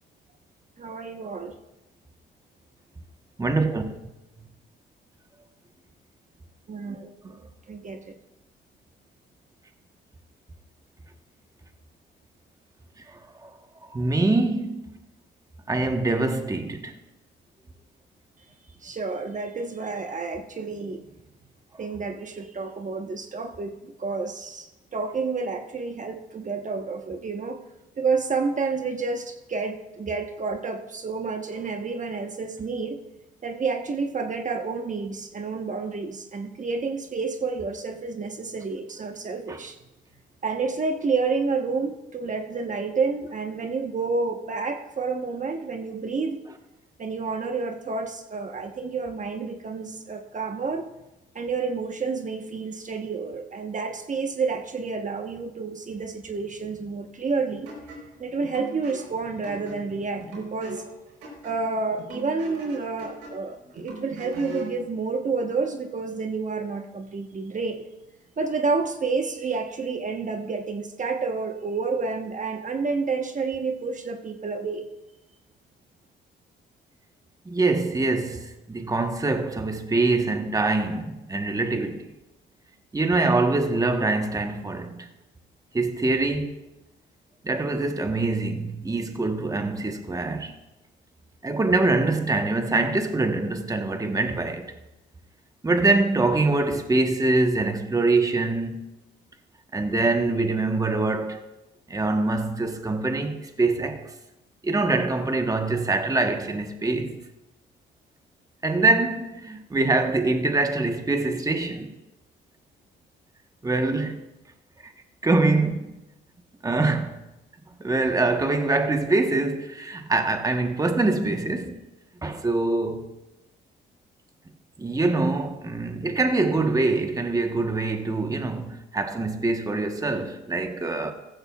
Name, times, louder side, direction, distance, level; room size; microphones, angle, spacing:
voice 1, 0.8-1.5 6.7-7.4 7.7-8.0 18.8-21.0 21.8-23.7 24.0-27.6 28.0-33.0 33.4-39.7 40.4-46.4 47.0-50.9 51.3-57.7 58.2-60.8 61.4-67.8 68.4-74.9, right 4 dB, 40° right, 1.1 m, -29 dB
voice 2, 3.4-3.9 13.1-13.5 13.9-14.9 15.7-16.9 39.5-39.6 77.5-82.0 82.9-85.1 85.7-86.5 87.4-90.5 91.4-94.7 95.6-98.8 99.7-101.5 101.9-104.1 104.6-107.2 108.6-111.9 113.6-114.2 114.8-114.9 115.2-116.0 116.6-117.2 117.8-121.8 122.2-123.1 124.8-131.1, right 3 dB, 15° right, 1.2 m, -24 dB
sound 1, 57.7-64.8, left 1 dB, 90° right, 4.1 m, -41 dB
15.0 x 14.5 x 2.4 m
cardioid pair, 80°, 20 cm